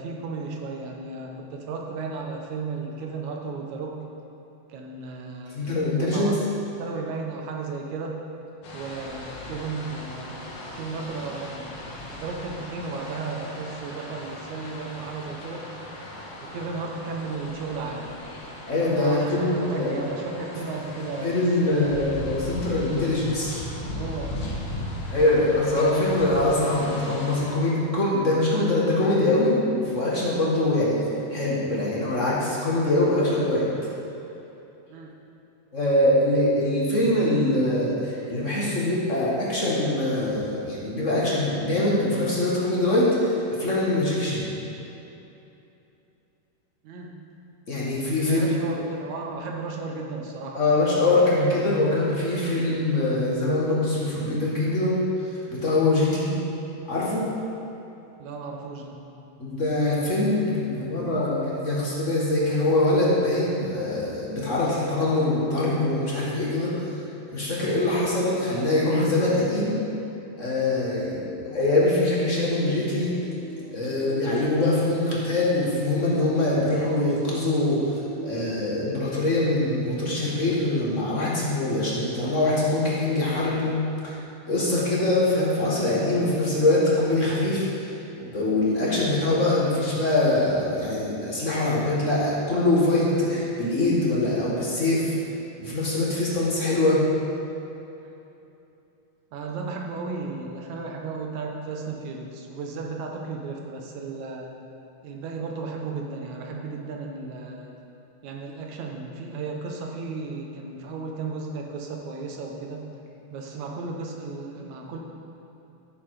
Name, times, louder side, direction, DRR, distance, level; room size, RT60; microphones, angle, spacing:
voice 1, 0.0-4.0 4.7-6.5 6.8-8.2 8.7-10.5 10.8-15.7 16.4-18.1 18.9-22.0 24.0-24.4 34.9-35.1 46.8-47.2 48.2-50.6 58.2-59.0 98.0-98.1 99.3-104.5 105.0-107.7 108.2-112.8 113.3-115.0, right 4 dB, 70° right, 1 dB, 2.3 m, -34 dB
voice 2, 5.5-6.3 18.7-19.9 21.2-23.5 25.1-31.0 31.3-33.7 35.7-44.5 47.7-48.5 50.5-55.0 55.5-56.3 56.9-57.3 59.4-66.7 67.3-69.8 70.4-73.1 73.7-77.8 78.2-83.7 84.0-84.1 84.5-87.6 88.2-95.0 95.6-97.0, left 2 dB, 30° left, -6 dB, 1.5 m, -23 dB
sound 1, 8.6-27.5, left 1 dB, 75° left, 3.0 m, -38 dB
sound 2, 71.9-79.2, right 3 dB, 50° right, 2.8 m, -41 dB
14.0 x 6.8 x 5.0 m, 2.9 s
omnidirectional pair, 3.7 m